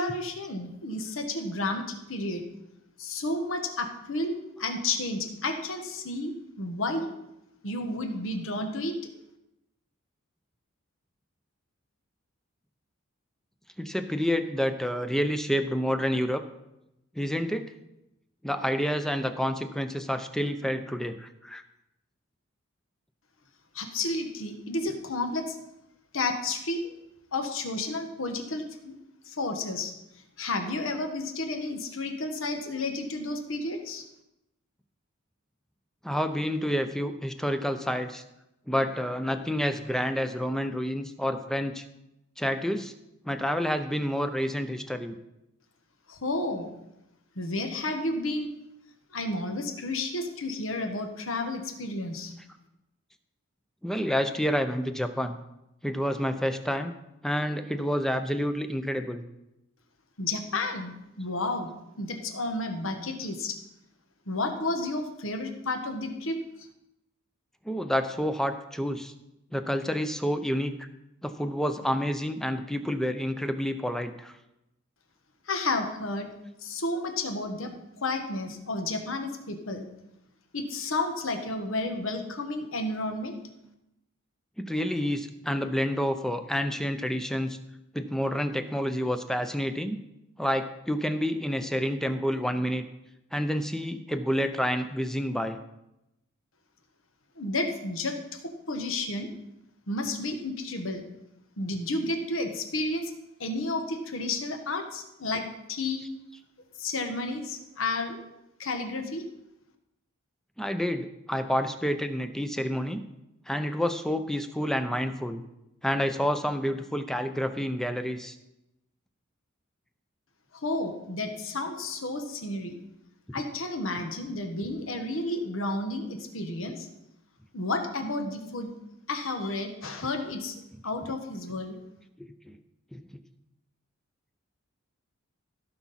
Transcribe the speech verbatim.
Generation is such a dramatic period. So much upheaval and change. I can see why you would be drawn to it. It's a period that uh, really shaped modern Europe, isn't it? The ideas and the consequences are still felt today. Absolutely. It is a complex tapestry of social and political f- forces. Have you ever visited any historical sites related to those periods? I have been to a few historical sites, but uh, nothing as grand as Roman ruins or French statues. My travel has been more recent history. Oh, where have you been? I'm always curious to hear about travel experience. Well, last year I went to Japan. It was my first time, and it was absolutely incredible. Japan. Wow, that's on my bucket list. What was your favorite part of the trip? Oh, that's so hard to choose. The culture is so unique. The food was amazing, and the people were incredibly polite. I have heard so much about the politeness of Japanese people. It sounds like a very welcoming environment. It really is, and the blend of uh, ancient traditions with modern technology was fascinating. Like, you can be in a serene temple one minute and then see a bullet train whizzing by. That juxtaposition must be incredible. Did you get to experience any of the traditional arts like tea ceremonies or calligraphy? I did. I participated in a tea ceremony, and it was so peaceful and mindful. And I saw some beautiful calligraphy in galleries. Oh, that sounds so scenery. I can imagine that being a really grounding experience. What about the food? I have read, heard it's out of his world.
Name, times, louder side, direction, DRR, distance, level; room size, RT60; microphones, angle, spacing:
voice 1, 0.0-2.4 3.0-7.1 7.6-8.9 23.7-25.6 26.1-26.9 27.3-28.9 29.3-29.9 30.4-34.0 46.1-46.7 47.3-48.5 49.1-52.3 60.2-61.7 62.0-63.6 64.3-66.4 75.5-76.3 76.6-77.7 78.0-79.9 80.5-83.3 97.4-98.4 98.7-99.3 99.9-101.0 101.6-103.1 103.4-106.0 106.8-108.2 108.6-109.2 120.5-122.8 123.3-126.9 127.5-128.7 129.1-131.8, left 2 dB, 65° left, 5 dB, 1.3 m, -31 dB
voice 2, 13.8-16.4 17.1-17.7 18.4-21.6 36.0-38.2 38.7-41.8 42.4-42.9 43.2-45.2 53.8-55.4 55.8-56.9 57.2-59.2 67.6-69.1 69.5-70.7 71.2-74.3 84.6-87.6 87.9-90.0 90.4-92.8 93.3-95.6 110.6-113.1 113.5-115.4 115.8-118.4 132.2-132.6 132.9-133.0, equal, ahead, 8 dB, 0.6 m, -29 dB
16.0 x 6.0 x 4.2 m, 0.88 s
head